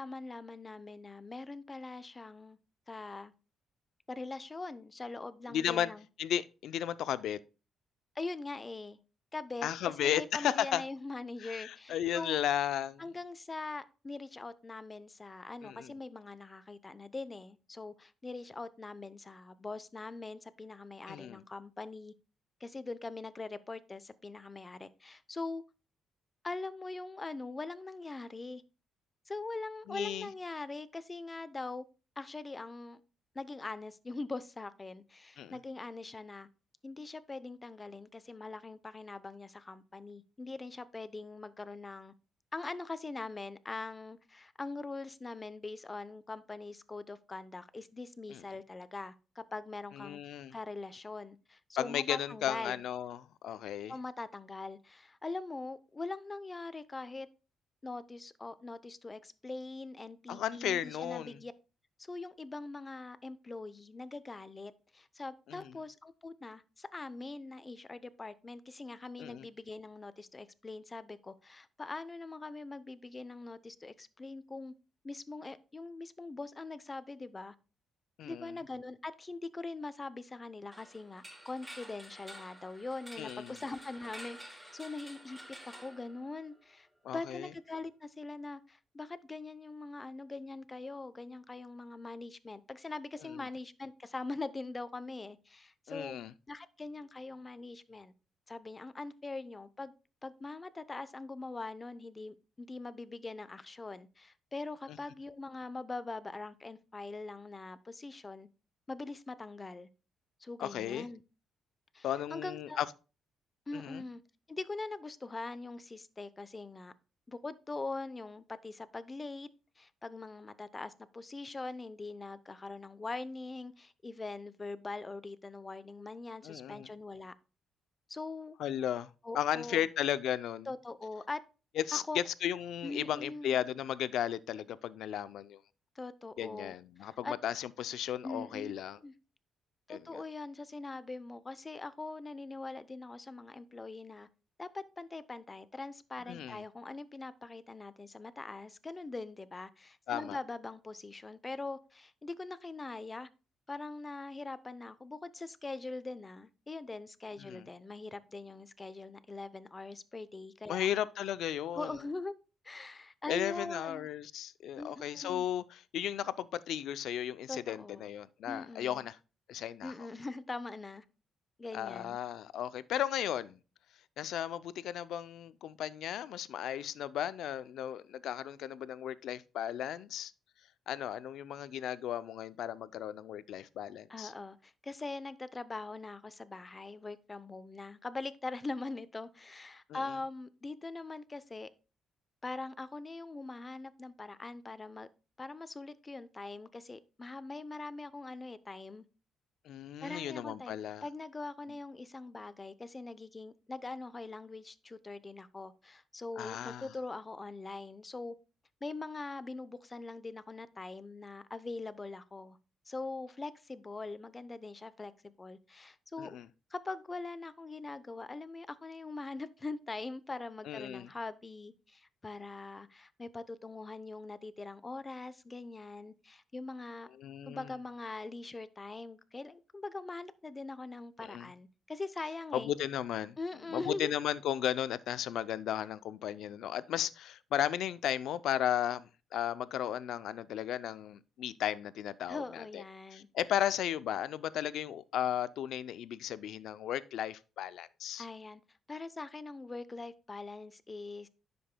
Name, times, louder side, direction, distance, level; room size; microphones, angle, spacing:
voice 1, 0.0-2.6 2.9-3.3 4.1-6.0 8.2-9.0 9.3-12.4 13.0-22.1 22.6-25.6 26.4-28.6 29.3-31.8 32.2-33.0 33.3-36.5 36.8-42.1 42.5-50.2 50.5-52.8 53.9-57.3 57.8-61.5 62.1-74.7 75.0-77.5 78.2-85.4 85.7-86.9 87.1-96.2 96.5-98.1 98.5-99.9 100.2-108.5 108.9-109.9 110.4-111.2 111.9-112.9 113.7-114.2 114.5-116.9 117.3-119.5 119.8-127.3 128.1-128.6 129.2-129.9 130.7-131.4 131.9-132.2 132.8-133.6 136.0-136.7 137.0-137.3 138.2-138.7 139.0-139.1 139.9-144.3 144.6-153.3 153.7-160.9 161.7-162.3 162.6-164.1 164.8-165.5 167.5-168.1 168.4-169.1 169.8-171.0 171.6-172.2 184.1-191.7 192.4-195.1 195.4-199.0 200.0-208.3 208.8-212.6 212.9-216.4 216.7-227.1 227.5-232.7 233.4-234.1 242.3-243.3 248.2-248.6 248.9-251.3, left 3 dB, 25° left, 0.6 m, -42 dB
voice 2, 5.5-5.9 6.2-7.4 9.6-10.8 11.4-13.0 15.6-16.0 21.1-21.4 29.9-30.3 35.4-35.6 48.3-48.4 49.9-50.5 51.8-53.9 60.3-61.4 65.5-65.7 69.2-69.5 78.2-78.5 83.2-83.5 87.0-87.5 93.2-93.5 95.9-96.3 104.9-105.0 110.6-111.1 112.0-112.9 113.7-114.0 126.4-126.9 128.6-129.1 129.3-130.7 131.8-135.6 136.4-139.0 139.9-140.2 146.3-146.6 150.1-150.4 157.4-157.7 160.7-161.9 163.3-169.2 169.5-169.9 171.7-173.6 174.2-180.3 180.9-184.3 189.9-190.0 199.7-201.0 206.4-206.9 216.2-216.5 220.6-221.1 227.2-227.7 231.2-231.5 232.5-233.4 233.7-242.8 243.1-248.3, left 11 dB, 75° left, 0.4 m, -35 dB
sound 1, 80.7-86.7, equal, 10° right, 2.5 m, -51 dB
10.0 x 6.9 x 2.2 m
cardioid pair, 90°, 0 cm